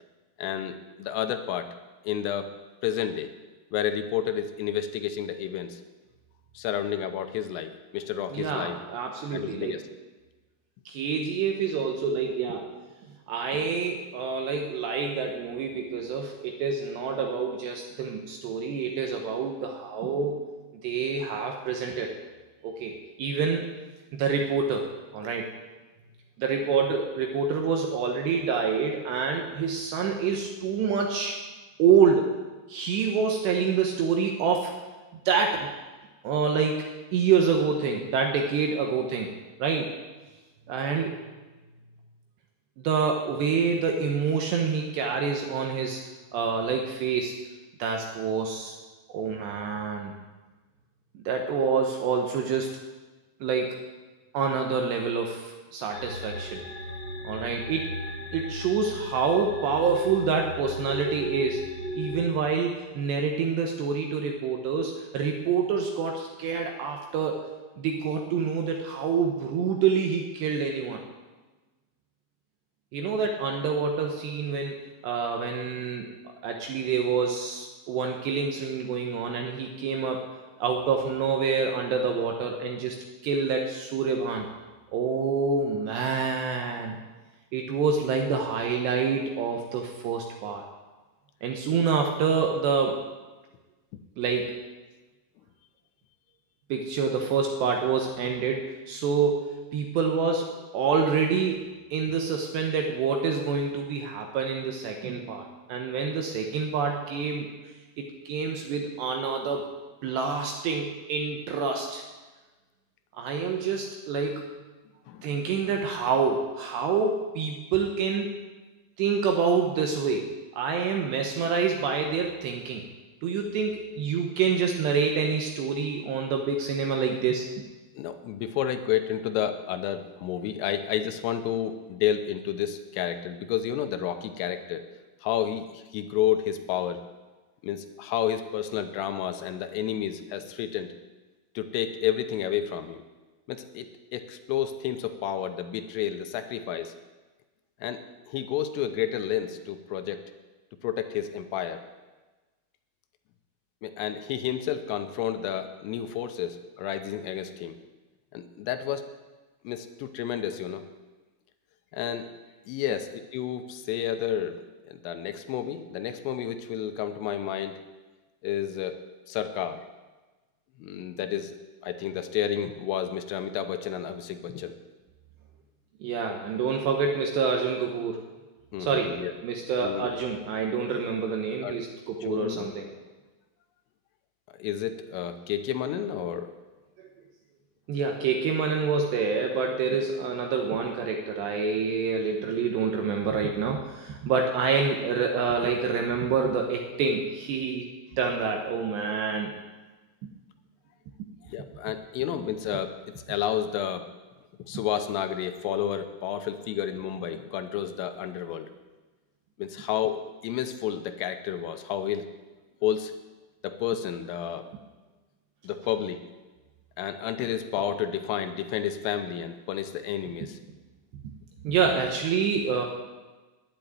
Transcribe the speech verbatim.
and the other part in the present day, where a reporter is investigating the events surrounding about his life, Mr. Rocky's life. Yeah, And absolutely. Like yes, K G F is also like, yeah, I uh, like like that movie because of it is not about just the story. It is about the how they have presented. Okay, even the reporter. All right, the reporter reporter was already died, and his son is too much old. He was telling the story of that uh, like years ago thing, that decade ago thing, right? And the way the emotion he carries on his uh, like face, that was, oh man, that was also just like another level of satisfaction. All right, it it shows how powerful that personality is. Even while narrating the story to reporters, reporters got scared after they got to know that how brutally he killed anyone. You know that underwater scene when uh, when actually there was one killing scene going on, and he came up out of nowhere under the water and just killed that Suryabhan. Oh man, it was like the highlight of the first part. And soon after, the like picture, the first part was ended, so people was already in the suspense that what is going to be happen in the second part. And when the second part came, it came with another blasting interest. I am just like thinking that how how people can think about this way. I am mesmerized by their thinking. Do you think you can just narrate any story on the big cinema like this? no, before I get into the other movie, I, I just want to delve into this character because you know the Rocky character, how he, he growed his power, means how his personal dramas and the enemies has threatened to take everything away from him. Means it explores themes of power, the betrayal, the sacrifice, and he goes to a greater lengths to project to protect his empire. And he himself confronted the new forces rising against him, and that was miss too tremendous, you know. And yes, if you say other, the next movie the next movie which will come to my mind is uh, Sarkar. Mm, that is, I think the steering was Mr. Amitabh Bachchan and Abhishek Bachchan. Yeah, and don't forget Mister Arjun Kapoor. Sorry, Mm-hmm, yeah. Mister Mm, Arjun. I don't remember the name. He's Kapoor or Arjun, something. is it uh, K K Manan or Yeah, K K Manan was there, but there is another one character. I literally don't remember right now, but I uh, like remember the acting he done that. Oh man, yeah, and you know, it's uh, it allows the Subhas Nagri, a follower, powerful figure in Mumbai, controls the underworld. Means how immenseful the character was, how it holds the person, the the public, and until his power to define, defend his family, and punish the enemies. yeah, actually, uh,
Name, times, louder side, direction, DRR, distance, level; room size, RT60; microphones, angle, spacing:
voice 1, 0.4-1.7 2.0-2.5 2.8-3.3 3.7-5.8 6.5-8.8 9.3-9.9 115.1-115.4 128.0-134.9 135.2-137.0 137.6-140.9 141.6-143.0 143.5-146.9 147.8-148.0 148.3-150.2 150.8-151.8 153.8-157.8 158.3-159.1 159.6-160.8 161.9-162.3 162.7-164.6 164.9-167.8 168.4-169.0 169.3-169.8 170.8-171.6 171.8-174.8 178.7-179.3 179.8-180.1 181.6-181.8 182.2-182.7 184.5-186.5 201.5-203.0 203.3-204.1 204.6-208.7 209.6-212.3 212.8-213.1 213.6-214.7 215.6-216.2 217.0-220.6, left 10 dB, 85° left, 9 dB, 3.2 m, -30 dB
voice 2, 8.3-9.8 10.9-12.7 13.3-20.5 20.8-22.2 22.6-23.6 24.1-24.9 25.1-25.5 26.4-31.4 31.8-32.3 32.7-34.7 35.3-35.7 36.2-36.9 37.1-39.3 39.6-39.9 40.7-41.2 42.8-46.0 46.3-47.3 47.8-48.8 49.1-50.1 51.1-52.8 53.4-53.8 54.3-56.6 57.2-57.9 58.3-67.4 67.8-71.0 72.9-74.8 75.0-76.1 76.4-80.2 80.6-83.0 83.2-84.5 84.9-87.0 87.5-90.6 91.4-93.1 94.2-94.6 96.7-107.6 108.0-109.7 110.0-112.0 113.2-114.5 115.2-118.3 119.0-122.9 123.2-127.5 176.0-178.2 178.8-182.9 187.9-197.9 198.2-199.5 200.2-200.3 221.6-222.9, right 5 dB, 75° right, 2 dB, 2.6 m, -27 dB
sound 1, 55.9-62.2, left 1 dB, 45° left, 0.9 m, -36 dB
10.5 x 8.9 x 9.2 m, 1.2 s
omnidirectional pair, 6.0 m